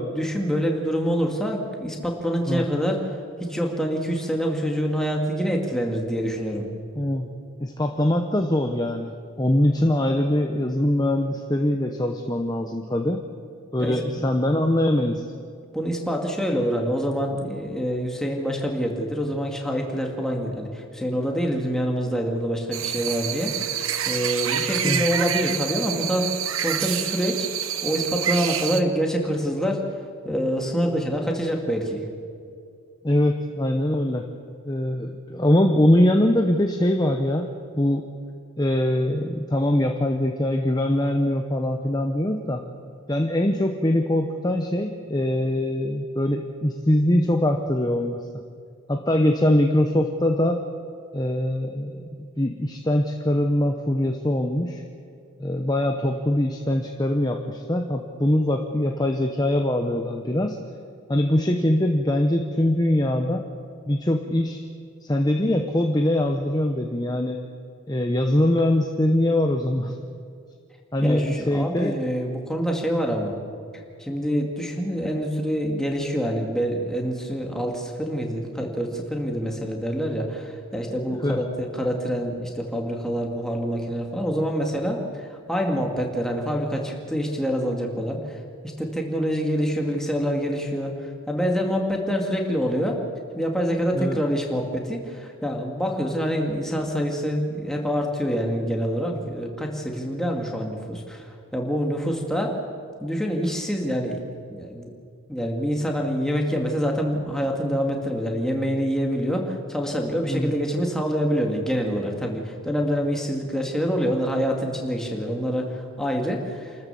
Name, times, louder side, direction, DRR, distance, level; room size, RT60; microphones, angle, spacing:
voice 1, 0.1-3.2 3.5-6.7 13.8-14.3 15.7-27.5 27.8-29.8 30.2-32.0 71.0-73.3 74.0-93.0 93.3-102.6 103.0-104.9 105.3-116.9, equal, ahead, 0 dB, 2.3 m, -26 dB
voice 2, 7.0-7.3 7.6-9.1 9.4-13.2 13.7-15.2 24.8-25.0 33.0-34.2 34.6-37.5 37.8-38.0 38.6-42.6 43.1-48.2 48.9-50.6 51.1-52.1 52.4-54.8 55.4-60.6 61.1-63.5 63.9-64.6 65.0-67.4 67.9-69.9 70.9-72.0 81.1-81.4 93.9-94.2 110.3-110.5, left 1 dB, 15° left, 3 dB, 0.9 m, -22 dB
sound 1, 22.7-28.8, right 10 dB, 65° right, 1.0 m, -27 dB
28.5 x 14.0 x 7.2 m, 2.3 s
head